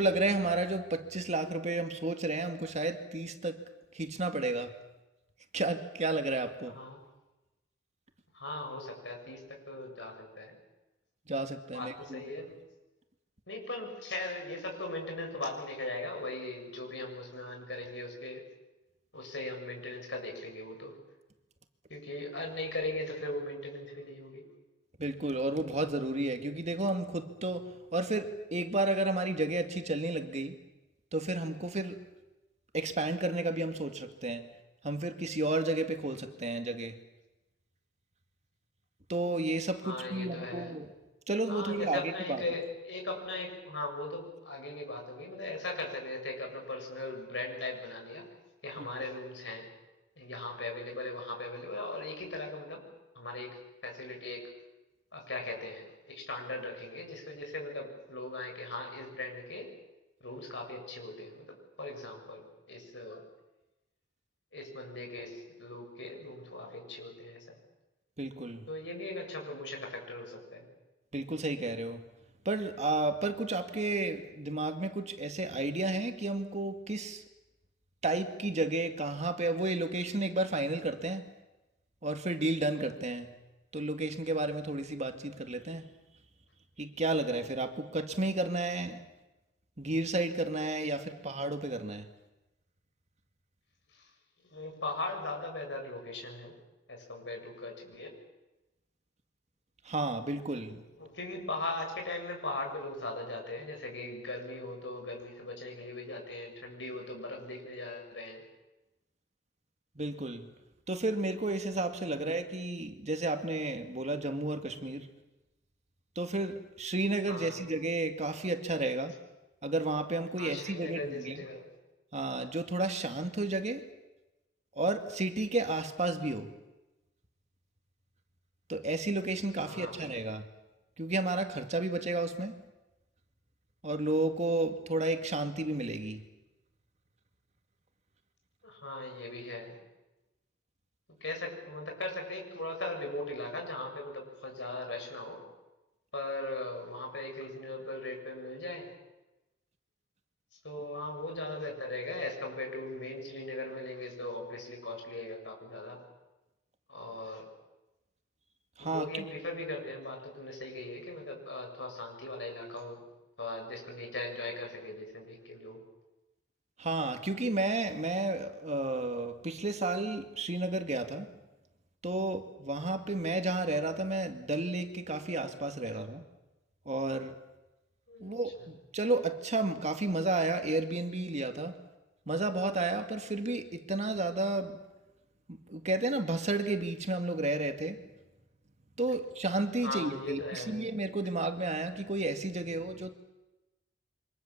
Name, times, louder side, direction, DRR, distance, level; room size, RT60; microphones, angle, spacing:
voice 1, 0.0-3.6 3.9-4.8 5.5-6.7 11.3-12.2 25.0-30.6 31.1-32.0 32.7-34.5 34.8-37.0 39.1-40.9 41.3-42.4 48.8-48.9 68.2-68.7 71.1-72.0 72.5-77.2 78.0-81.2 82.0-83.4 83.7-85.9 86.8-89.0 89.8-92.1 99.9-100.8 110.0-110.5 110.9-115.1 116.2-119.1 119.6-121.4 122.1-123.9 124.8-126.5 128.7-130.5 131.0-132.5 133.8-136.2 158.8-159.3 166.8-171.3 172.0-176.2 176.9-177.3 178.2-181.8 182.3-184.8 185.5-188.0 189.0-193.1, right 2 dB, 40° right, 7 dB, 2.1 m, -32 dB
voice 2, 8.3-10.6 11.7-12.5 13.5-18.4 19.1-20.9 21.9-24.4 39.8-40.8 41.5-48.3 48.6-49.7 50.2-52.8 53.2-54.6 55.1-59.7 60.2-61.5 61.8-63.2 64.5-67.6 68.7-70.7 91.0-91.2 94.0-94.1 94.5-96.5 96.9-98.1 100.9-108.4 112.1-112.2 117.3-117.6 120.4-121.7 129.6-130.0 138.6-139.8 141.2-145.4 146.1-148.9 150.6-156.0 156.9-157.5 158.8-163.0 163.4-165.8 178.1-178.6 189.8-190.8 192.7-192.8, left 2 dB, 80° left, 3 dB, 7.3 m, -39 dB
28.5 x 25.0 x 7.3 m, 1.0 s
head